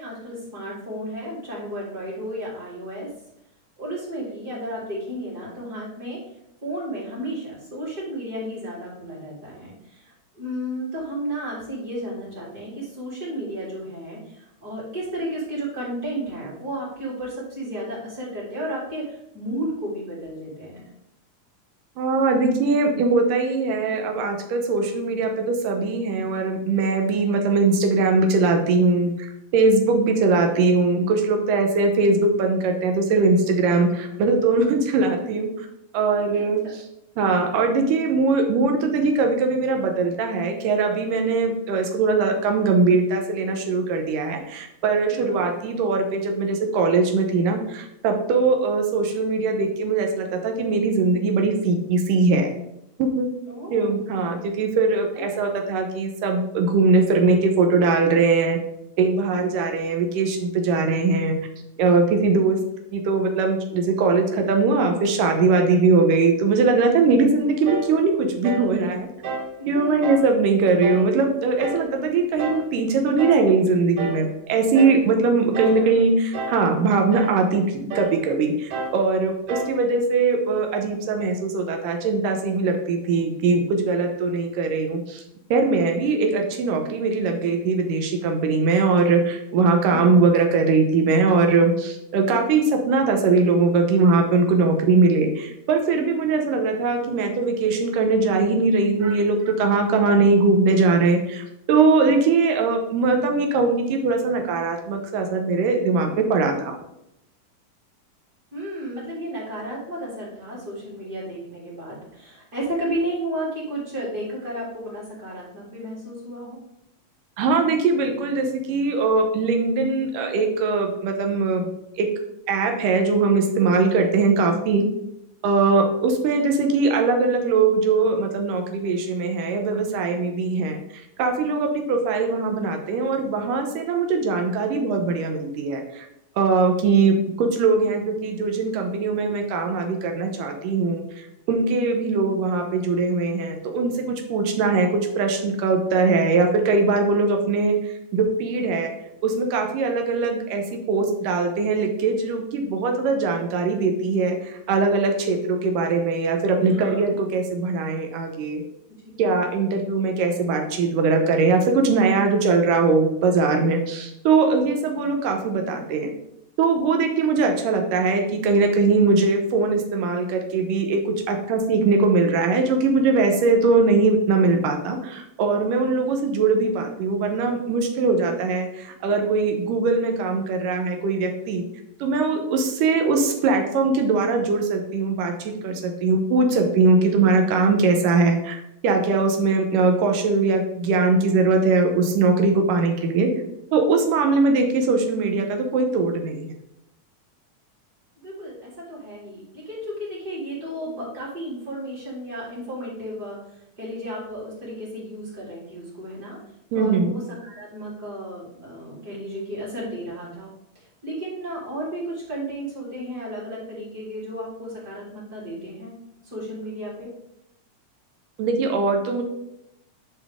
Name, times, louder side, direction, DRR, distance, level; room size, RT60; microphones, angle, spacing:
voice 1, 0.0-3.1 3.8-6.2 6.6-20.8 36.3-36.7 45.1-45.4 53.5-54.0 55.1-55.2 67.3-67.6 69.6-70.0 75.8-75.9 89.9-90.1 108.5-116.6 156.6-157.1 183.4-183.5 194.7-194.9 198.2-203.4 203.8-206.4 206.7-210.5 211.0-215.9 216.3-217.1, right 1 dB, 30° right, -6 dB, 3.7 m, -33 dB
voice 2, 22.0-35.7 35.9-36.8 37.2-52.5 53.0-53.3 53.7-58.6 59.0-61.4 61.8-62.6 62.9-69.1 69.7-85.2 85.5-106.8 117.4-121.7 122.0-122.1 122.5-124.8 125.4-130.8 131.2-136.1 136.4-147.7 148.1-148.9 149.2-158.6 159.2-166.1 166.6-181.6 182.0-188.6 188.8-193.3 193.7-196.5 206.7-207.2 218.4-219.2, right 4 dB, 85° right, 4 dB, 2.7 m, -21 dB
sound 1, 67.7-67.9 68.4-68.7 69.2-69.5 70.0-70.3 70.8-71.1 71.6-71.9 72.4-72.7 73.2-73.5 74.0-74.3 74.7-75.0 75.5-75.9 76.3-76.7 77.1-77.4 77.9-78.2 78.7-79.0 79.5-79.8, right 3 dB, 65° right, 2.3 m, -29 dB
10.0 x 5.1 x 3.7 m, 0.81 s
omnidirectional pair, 3.7 m